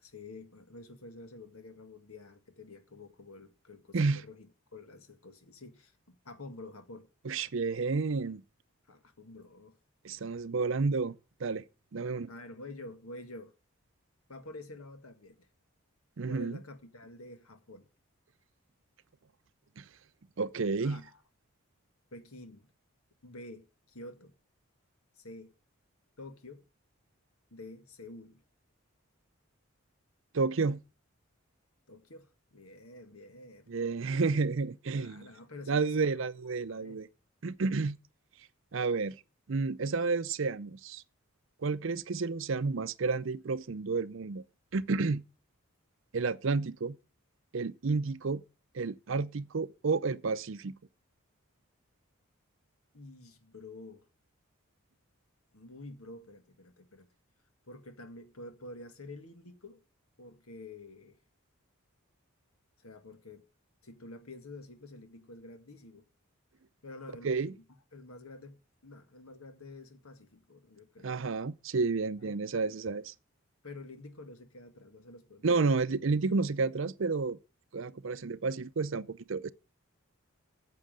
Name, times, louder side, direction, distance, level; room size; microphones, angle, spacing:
voice 1, 0.0-7.1 8.9-9.8 12.3-13.5 14.3-15.5 16.2-17.9 20.8-21.2 22.1-22.7 23.2-24.3 25.2-25.5 26.2-26.7 27.5-28.4 31.9-33.7 34.9-36.3 36.6-37.0 52.9-54.1 55.5-57.1 57.6-59.8 60.2-61.2 62.8-63.4 63.8-66.0 66.8-67.5 67.9-71.1 72.2-72.4 73.6-75.8, left 2 dB, 85° left, 1.8 m, -49 dB
voice 2, 7.3-8.4 10.0-11.2 11.4-11.6 11.9-12.3 16.2-16.6 19.8-19.9 20.4-21.0 30.3-30.8 33.7-35.3 35.7-37.1 37.4-38.0 38.7-39.2 39.5-41.0 41.6-44.4 44.7-45.2 46.1-47.0 47.5-48.4 48.7-50.7 67.2-67.5 71.0-73.1 75.4-77.4 77.7-79.5, right 4 dB, 65° right, 0.6 m, -31 dB
9.1 x 7.6 x 7.4 m
head